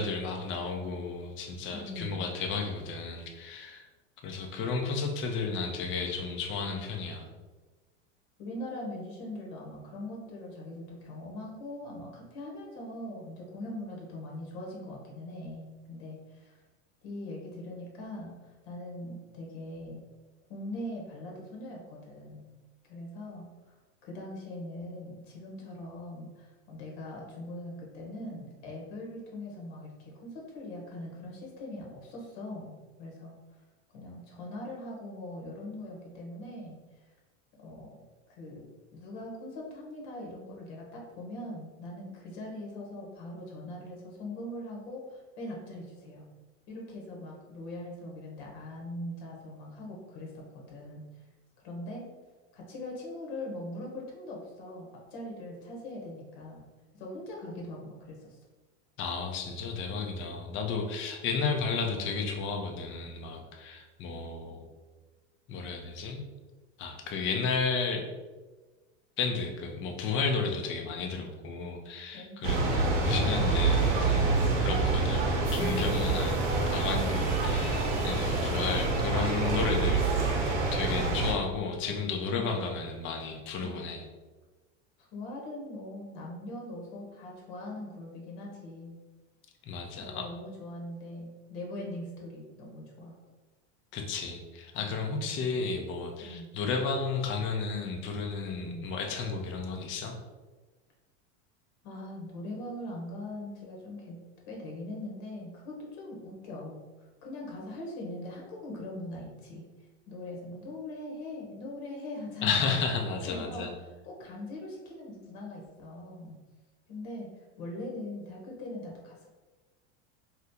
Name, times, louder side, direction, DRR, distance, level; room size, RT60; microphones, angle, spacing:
voice 1, 0.0-3.8 4.2-7.3 59.0-64.6 65.5-66.2 66.8-68.1 69.2-80.1 80.7-84.0 89.7-90.3 93.9-100.1 112.4-113.7, left 4 dB, 35° left, 3 dB, 0.6 m, -33 dB
voice 2, 1.7-2.2 8.4-16.6 17.0-20.0 20.5-22.5 22.8-23.7 24.0-33.3 33.9-37.1 37.6-37.9 38.3-38.6 38.9-46.3 46.7-51.0 51.6-52.1 52.5-56.6 56.9-58.4 72.1-72.4 80.8-81.2 82.3-82.6 83.6-84.0 85.0-89.0 90.0-93.2 95.1-95.6 96.2-96.5 98.6-98.9 101.8-104.2 104.5-109.6 110.1-112.9 113.3-116.4 116.9-117.3 117.6-119.3, left 1 dB, 60° left, -1 dB, 1.1 m, -41 dB
sound 1, 72.4-81.3, right 3 dB, 75° right, 0.9 m, -27 dB
2.9 x 2.3 x 3.6 m, 1.2 s
hypercardioid pair, 110°, 36 cm